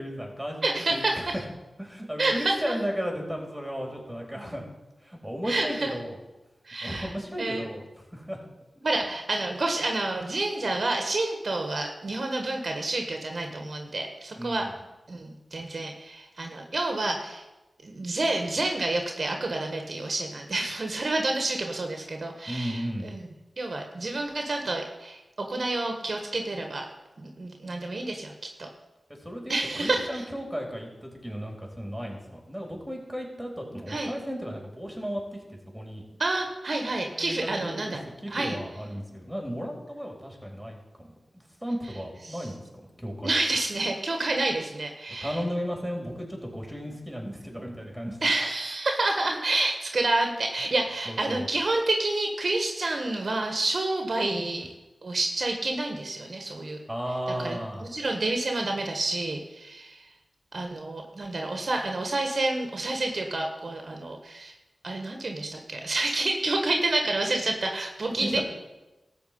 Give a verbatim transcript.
サッカー人多分クリスチャンだからって多分それはちょっとなんか面白いけど面白いけど、えー、ほらあのごしあの神社は神道が日本の文化で宗教じゃないと思うんで、そこは、うんうん、全然あの要は善, 善が良くて悪がダメっていう教えなんでそれはどんな宗教もそうですけど、うんうんうん、要は自分がちゃんと行いを気をつけてれば何でもいいんですよきっと。それでクリスチャン教会から行った時のなんかそういうのないんですか？なんか僕も一回行った後だとお賽銭とかなんか帽子回ってきてそこに、あはいはい寄付あのなんだ寄付はあるんですけど、はい、なんかもらった場合は確かにないかも。スタンプとかないんですか？教会ないですね。教会ないですね。頼んでみません。僕ちょっと御朱印好きなんですけどみたいな感じで作らんって。いやあの基本的にクリスチャンは商売をしちゃいけないんですよね。そういうあだからもちろん出店はダメだし、あのなんだろうおさあのお賽銭お賽銭っていうかこうあのあれなんて言うんでしたっけ？最近教会行ってないから忘れちゃった。募金で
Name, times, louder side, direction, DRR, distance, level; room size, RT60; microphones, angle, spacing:
voice 1, 0.0-0.6 0.9-1.4 1.8-4.7 5.0-6.2 6.8-8.4 8.8-8.9 14.4-14.8 22.4-23.1 29.2-36.0 37.1-38.0 38.2-42.6 43.0-43.3 45.1-48.3 51.1-51.5 56.9-57.9 68.2-68.4, equal, 5° right, 1 dB, 3.9 m, -35 dB
voice 2, 0.6-1.3 2.2-2.7 5.5-5.9 6.7-7.1 7.4-7.7 8.8-14.7 15.1-17.4 17.8-23.3 23.6-26.9 27.2-28.7 29.5-30.2 33.9-34.1 36.2-38.0 38.3-38.6 42.2-42.5 43.2-45.4 48.2-54.7 55.0-56.8 57.4-60.0 60.5-64.5 64.8-68.4, right 2 dB, 65° right, 3 dB, 1.4 m, -29 dB
13.5 x 4.7 x 8.6 m, 1.1 s
cardioid pair, 45°, 0 cm